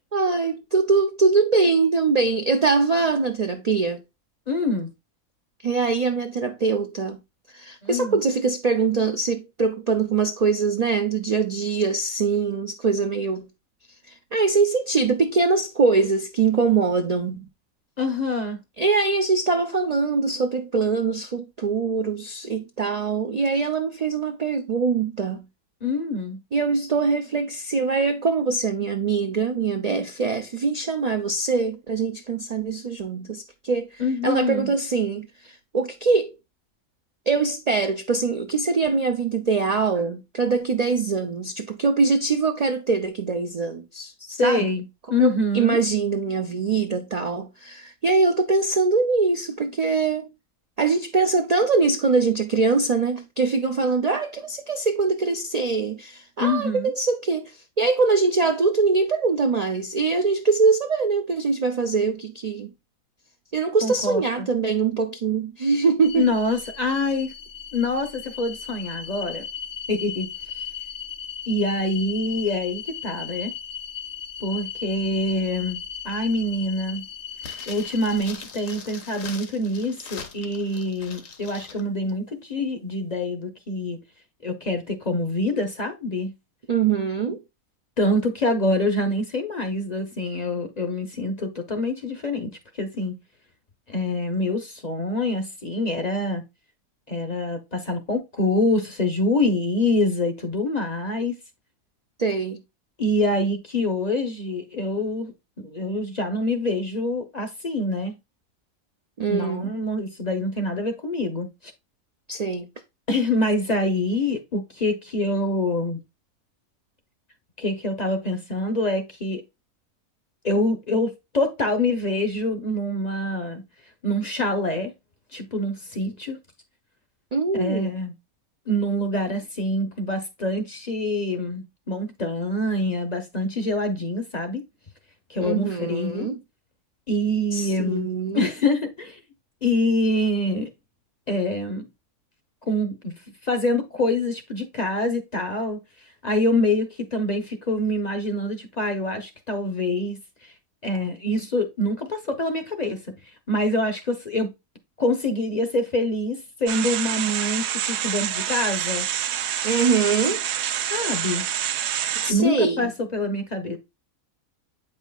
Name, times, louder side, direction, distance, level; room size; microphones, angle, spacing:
voice 1, 0.1-4.0 5.6-7.2 7.5-13.5 14.1-17.5 18.8-25.5 26.5-35.3 35.7-36.4 37.3-44.8 45.2-50.3 50.8-62.7 63.5-66.3 86.7-87.4 102.2-102.6 109.2-109.7 112.3-112.7 127.3-127.9 135.4-136.4 137.5-138.5 159.6-160.4 162.2-162.9, right 4 dB, 65° right, 0.4 m, -23 dB
voice 2, 4.5-4.9 7.8-8.2 18.0-18.6 25.8-26.4 34.0-34.7 44.4-44.8 45.1-45.8 56.4-56.9 63.8-64.5 66.1-67.3 67.7-69.4 69.9-70.3 70.5-70.6 71.5-73.5 74.4-75.8 76.0-77.0 77.7-84.0 84.4-86.3 88.0-93.1 93.9-96.4 97.1-101.4 103.0-105.3 105.6-108.2 109.3-111.5 113.1-116.0 117.6-119.4 120.4-123.6 124.0-124.9 125.3-126.4 127.5-128.1 128.7-134.6 135.3-136.3 137.1-138.1 138.3-139.2 139.6-140.7 141.3-141.9 142.7-143.1 143.4-145.8 146.2-150.5 150.8-153.0 153.5-154.5 155.0-159.1 160.9-161.4 162.3-163.8, left 1 dB, 35° left, 0.7 m, -25 dB
sound 1, 66.0-78.2, left 8 dB, 85° left, 1.5 m, -37 dB
sound 2, 77.4-81.8 82.1-82.2, left 5 dB, 70° left, 1.4 m, -41 dB
sound 3, 156.7-162.3, right 10 dB, 80° right, 1.0 m, -27 dB
8.1 x 5.4 x 2.3 m
omnidirectional pair, 1.5 m